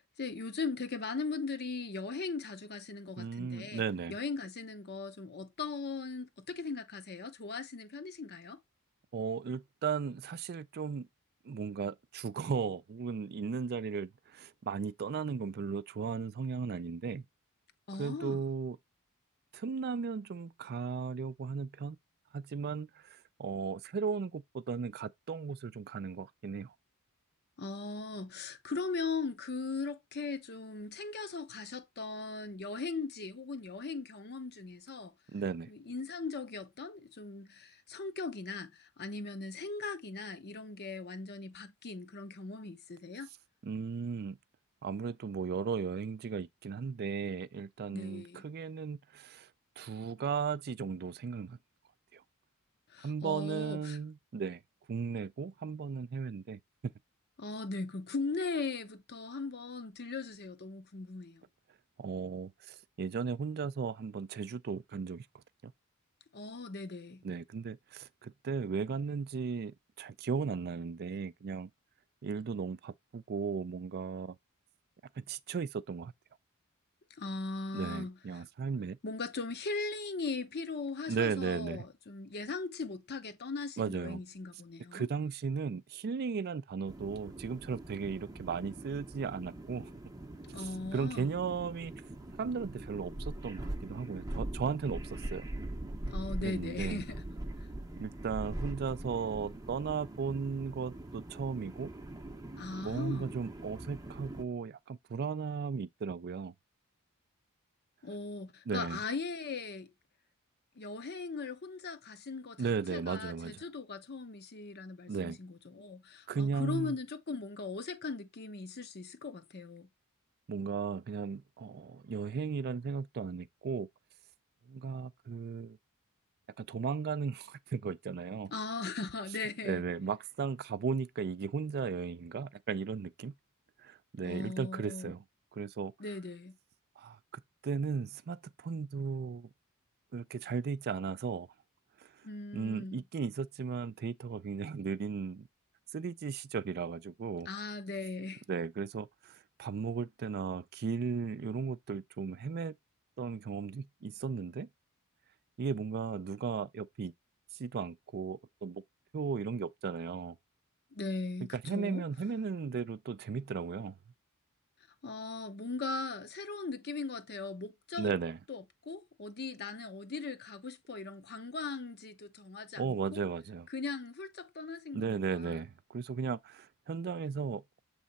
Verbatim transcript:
이제 요즘 되게 많은 분들이 여행 자주 가시는 것 음 같은데 네네. 여행 가시는 거 좀 어떤 어떻게 생각하세요? 좋아하시는 편이신가요? 어 일단 사실 좀 뭔가 죽어 혹은 있는 자리를 많이 떠나는 건 별로 좋아하는 성향은 아닌데 아. 그래도 틈나면 좀 가려고 하는 편? 하지만 어 새로운 곳보다는 갔던 곳을 좀 가는 것 같긴 해요. 아. 그러면 그렇게 좀 챙겨서 가셨던 여행지 혹은 여행 경험 중에서 네네. 좀 인상적이었던 좀 성격이나 아니면은 생각이나 이런 게 완전히 바뀐 그런 경험이 있으세요? 음. 아무래도 뭐 여러 여행지가 있긴 한데 일단 네. 크게는 두 가지 정도 생각나는 것 같아요. 한 어. 번은 네 국내고 한 번은 해외인데 아 네. 그 국내부터 한번 들려주세요. 너무 궁금해요. 어 예전에 혼자서 한번 제주도 간 적이 있거든요. 어 네네. 네 근데 그때 왜 갔는지 잘 기억은 안 나는데 그냥 일도 너무 바쁘고 뭔가 약간 지쳐 있었던 것 같아요. 네 아. 그냥 삶에. 뭔가 좀 힐링이 네네네. 필요하셔서 좀 예상치 못하게 떠나신 맞아요. 여행이신가 근데 그 보네요. 당시는 힐링이란 단어도 지금처럼 되게 이렇게 많이 쓰지 않았고 그런 어. 개념이 사람들한테 별로 없었던 것 같기도 하고요. 저 저한테는 없었어요. 어 네네. 그랬는데 일단 혼자서 떠나본 것도 처음이고 뭔가 아. 좀 어색하고 약간 불안함이 있더라고요. 어 네. 그러니까 아예 여행을 혼자 가신 거 네네. 자체가 맞아요, 맞아요. 제주도가 처음이시라는 네. 말씀이신 거죠? 아 그냥 그러면은 쪼끔 뭔가 어색한 느낌이 있을 수 있을 것 같아요. 뭔가 그냥 어 여행이란 생각도 안 했고 뭔가 그 약간 도망가는 것 같은 거 있잖아요. 아 네. 네네. 막상 가 보니까 '이게 혼자 여행인가?' 약간 이런 느낌? 네 일단 어 그랬어요. 그래서 네네. 아 그때는 스마트폰도 그렇게 잘 돼 있지 않아서 음 음. 있긴 있었지만 데이터가 굉장히 느린 쓰리지 시절이라 가지고 아 네. 네 그래서 밥 먹을 때나 길 요런 것들 좀 헤맸던 경험도 있 있었는데 이게 뭔가 누가 옆에 있지도 않고 어떤 목표 이런 게 없잖아요. 네. 그러니까 그쵸. 헤매면 헤매는 대로 또 재밌더라고요. 아 뭔가 새로운 느낌인 것 같아요. 네네. 목적도 없고 어디 '나는 어디를 가고 싶어.' 이런 관광지도 정하지 어 맞아요, 않고 맞아요. 그냥 훌쩍 떠나신 거니까. 네네네. 그래서 그냥 현장에서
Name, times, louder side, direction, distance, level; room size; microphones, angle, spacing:
voice 1, 0.2-3.8 4.1-8.6 17.9-18.4 27.6-35.1 35.7-43.3 47.9-48.4 52.9-54.0 57.4-61.4 66.3-67.2 77.2-78.4 79.0-85.1 90.5-91.4 96.1-97.2 102.6-103.3 108.0-109.9 110.8-119.9 128.5-129.8 134.2-135.1 136.0-136.6 142.2-143.0 147.5-148.5 160.9-162.0 165.0-168.1 168.5-173.2 173.7-175.6, left 4 dB, 50° left, 0.8 m, -39 dB
voice 2, 3.2-4.2 9.1-11.1 11.4-17.2 18.0-18.8 19.5-22.0 22.3-26.7 35.3-35.7 43.6-44.4 44.8-49.5 49.8-51.6 52.1-52.2 53.0-54.6 54.9-56.9 62.0-65.7 67.2-71.7 72.2-74.4 75.2-76.1 77.7-79.0 81.1-81.8 83.8-84.2 84.9-89.9 90.6-90.7 90.9-91.9 92.4-95.5 96.4-97.0 98.0-101.9 102.8-106.5 108.7-109.0 112.6-113.6 115.1-115.4 116.3-117.0 120.5-123.9 124.7-125.8 126.6-128.5 129.6-133.3 133.8-135.2 135.5-135.9 137.0-139.5 140.1-141.5 142.0-142.1 142.5-145.5 145.9-147.5 148.5-152.8 153.2-154.7 155.6-157.1 157.5-158.8 159.1-160.4 161.7-164.0 168.0-168.4 172.8-173.7 174.9-177.8, right 5 dB, 45° right, 0.4 m, -36 dB
sound 1, 86.9-104.4, right 1 dB, 15° right, 0.7 m, -42 dB
7.4 x 3.2 x 4.0 m
head